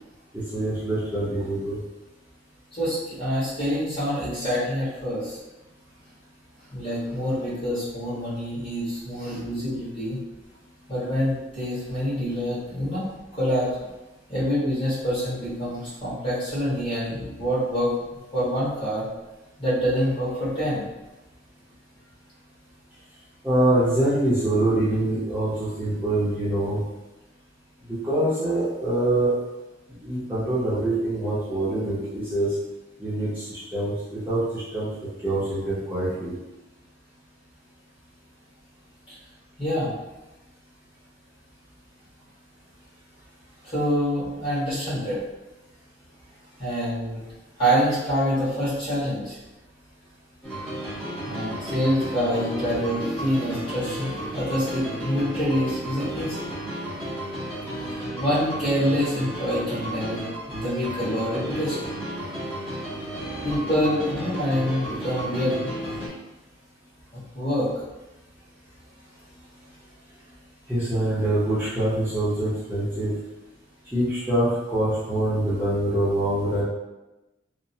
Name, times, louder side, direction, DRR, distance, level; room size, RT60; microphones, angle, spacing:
voice 1, 0.3-1.8 23.4-26.8 28.0-29.3 30.0-32.5 33.0-34.9 35.2-36.3 70.7-73.1 73.9-76.6, right 1 dB, 10° right, -11 dB, 0.6 m, -24 dB
voice 2, 2.7-5.4 6.7-10.2 10.9-13.0 13.3-13.8 14.3-17.9 18.3-19.1 19.6-20.8 39.6-40.0 43.6-45.2 46.6-47.2 47.6-49.4 51.2-56.4 57.7-61.9 63.4-66.0 67.3-67.7, equal, 30° left, -10 dB, 1.4 m, -26 dB
sound 1, 50.4-66.1, right 1 dB, 5° left, 1.0 m, -33 dB
2.9 x 2.1 x 2.7 m, 1.0 s
head